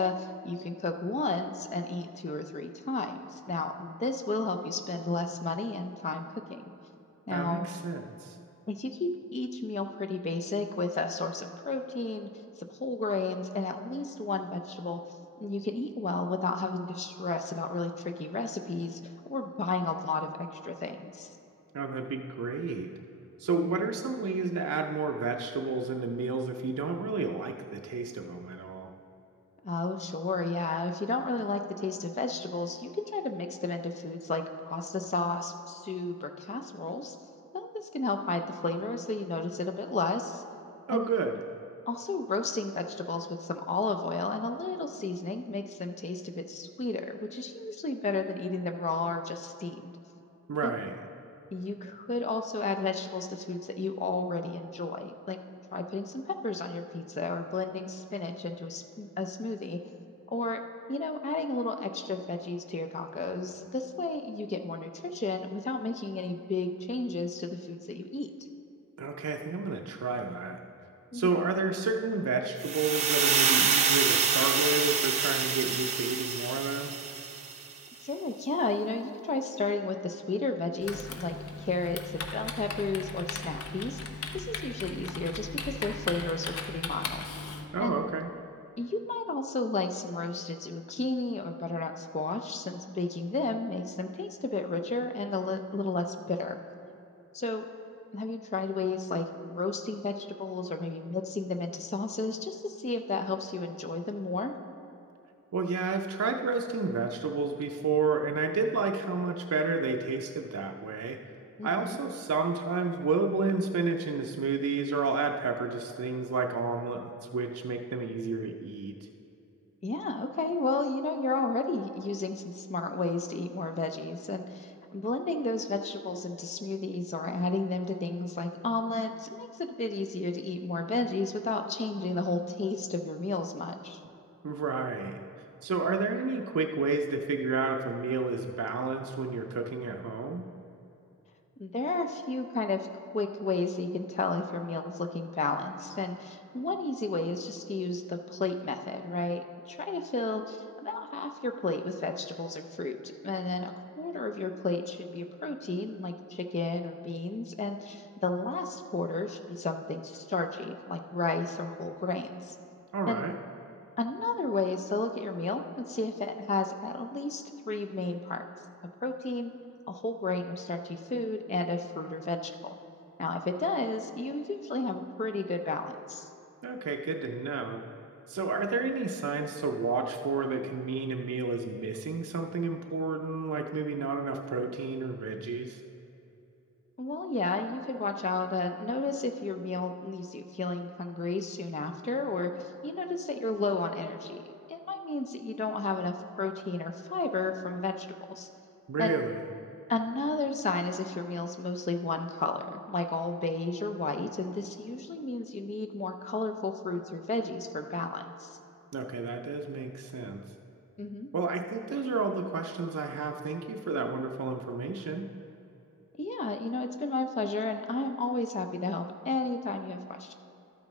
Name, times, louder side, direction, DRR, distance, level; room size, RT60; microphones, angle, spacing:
voice 1, 0.0-6.6 7.3-7.7 8.7-12.3 12.8-15.0 15.4-21.3 23.5-23.9 29.6-37.1 37.5-40.4 40.9-41.1 41.9-49.9 50.6-50.7 51.5-55.4 55.7-59.8 60.3-60.6 60.9-68.3 71.1-71.4 78.0-84.0 84.3-87.2 87.8-88.1 88.8-96.6 97.3-97.6 98.1-104.5 111.6-112.0 119.8-134.0 141.6-142.9 143.1-162.6 163.1-163.2 164.0-168.4 169.0-169.5 169.9-172.8 173.2-176.3 187.0-198.5 199.0-199.2 199.9-208.5 211.0-211.3 216.2-220.3, left 3 dB, 30° left, 8 dB, 0.4 m, -33 dB
voice 2, 7.3-8.4 21.7-22.9 23.4-28.9 40.9-41.3 50.5-51.0 69.0-70.6 71.1-76.9 87.7-88.3 105.5-111.2 111.6-118.9 134.4-135.2 135.6-140.5 162.9-163.3 176.6-177.8 178.3-185.8 198.9-199.4 208.9-210.4 211.3-215.2, right 4 dB, 80° right, 4 dB, 0.4 m, -31 dB
sound 1, 72.6-77.7, right 6 dB, 30° right, 0.6 m, -27 dB
Typing, 80.8-87.6, left 4 dB, 80° left, 0.7 m, -38 dB
12.5 x 8.7 x 3.1 m, 2.9 s
head